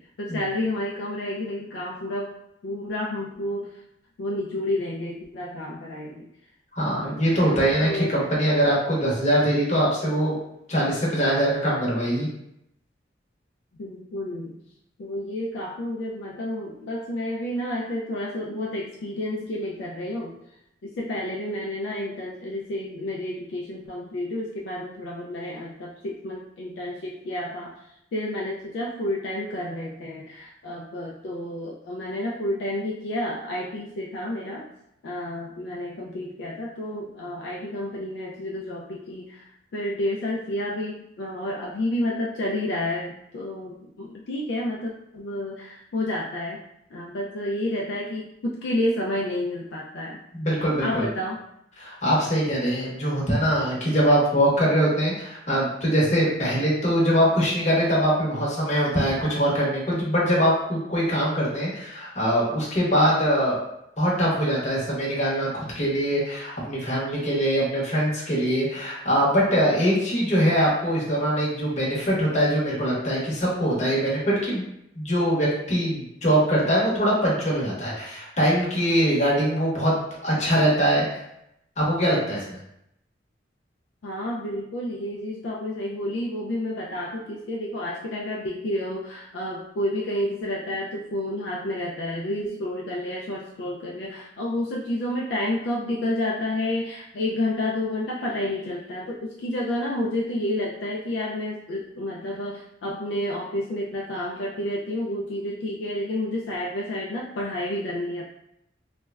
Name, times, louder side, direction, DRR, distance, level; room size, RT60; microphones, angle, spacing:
voice 1, 0.0-2.3 2.6-3.8 4.2-6.3 7.3-7.5 7.8-8.2 13.8-14.6 15.0-20.4 20.8-27.8 28.1-34.7 35.0-46.6 46.9-50.2 50.8-51.4 84.0-108.2, left 1 dB, 70° left, -3 dB, 0.3 m, -30 dB
voice 2, 6.7-10.4 10.7-12.3 50.3-51.1 51.8-63.5 64.0-74.6 74.9-79.9 80.2-81.0 81.8-82.6, equal, 40° left, -5 dB, 0.9 m, -22 dB
3.1 x 2.1 x 2.2 m, 0.79 s
head